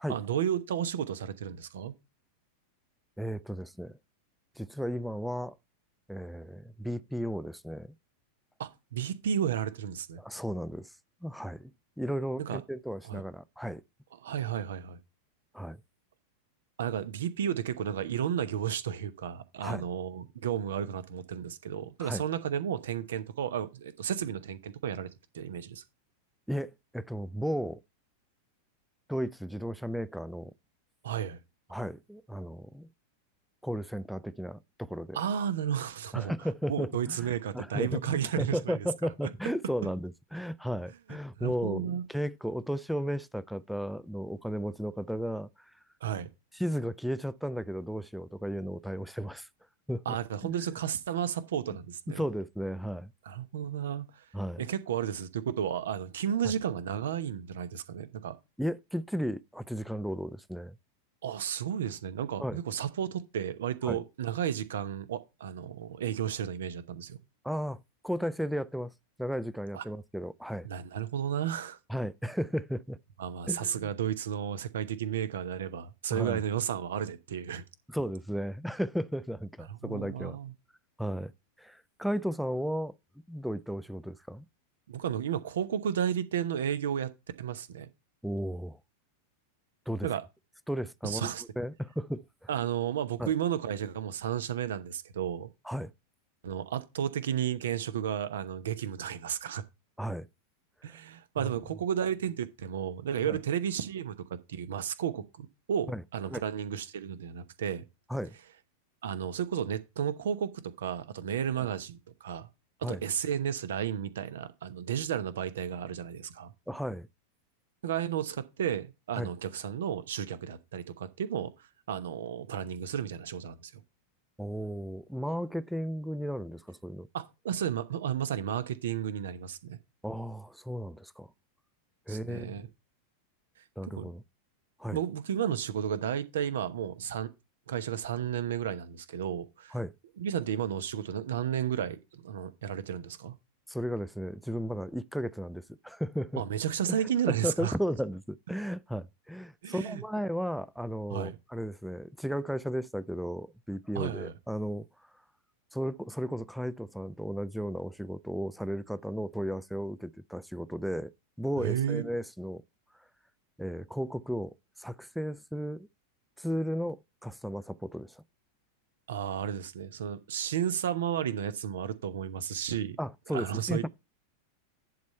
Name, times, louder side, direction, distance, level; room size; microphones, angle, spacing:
voice 1, 0.1-1.9 8.6-10.2 12.4-12.6 13.1-13.2 14.2-15.0 16.8-25.1 25.3-25.8 31.0-31.4 35.1-36.3 36.7-38.8 41.4-42.0 46.0-46.3 50.0-52.2 53.3-54.2 54.6-58.4 61.2-67.2 69.7-69.8 70.6-71.8 73.2-77.6 79.8-80.5 84.9-87.1 87.4-87.9 90.0-90.2 91.0-91.4 92.5-95.5 96.4-99.6 100.8-107.8 109.0-112.5 112.8-116.5 117.8-121.5 121.9-123.8 127.1-129.8 132.1-132.7 133.8-134.1 134.9-137.3 137.7-139.8 140.2-143.4 146.4-147.7 149.6-150.0 151.1-151.4 153.9-154.3 161.6-162.0 169.1-173.0 173.3-173.9, right 9 dB, 60° right, 0.9 m, -33 dB
voice 2, 3.2-4.0 4.6-5.6 6.1-7.9 10.2-10.9 11.2-13.8 15.5-15.8 19.6-19.9 22.0-22.2 26.5-27.8 29.1-30.5 31.7-32.9 33.6-35.2 36.1-45.7 46.5-49.5 49.9-50.2 52.1-53.1 54.3-54.7 58.6-60.8 62.4-62.6 63.8-64.0 67.4-68.9 69.2-70.7 71.9-73.0 73.5-73.9 76.1-76.4 77.9-80.4 81.0-81.3 81.6-82.9 83.3-84.5 88.2-88.8 89.9-90.1 90.7-92.5 93.2-93.3 95.6-95.9 100.0-100.3 100.8-101.0 101.4-101.5 103.2-103.4 105.9-106.0 106.3-106.4 108.1-108.4 111.6-111.7 112.8-113.0 116.7-117.1 119.2-119.3 124.4-127.1 130.0-131.3 132.1-132.6 133.8-134.2 134.8-135.0 139.7-139.9 143.7-146.4 146.9-155.1 155.7-161.1 161.4-162.6 163.6-165.9 166.4-168.2 173.0-173.9, equal, ahead, 0.5 m, -35 dB
10.5 x 4.2 x 5.5 m
figure-of-eight pair, 90°, 0 cm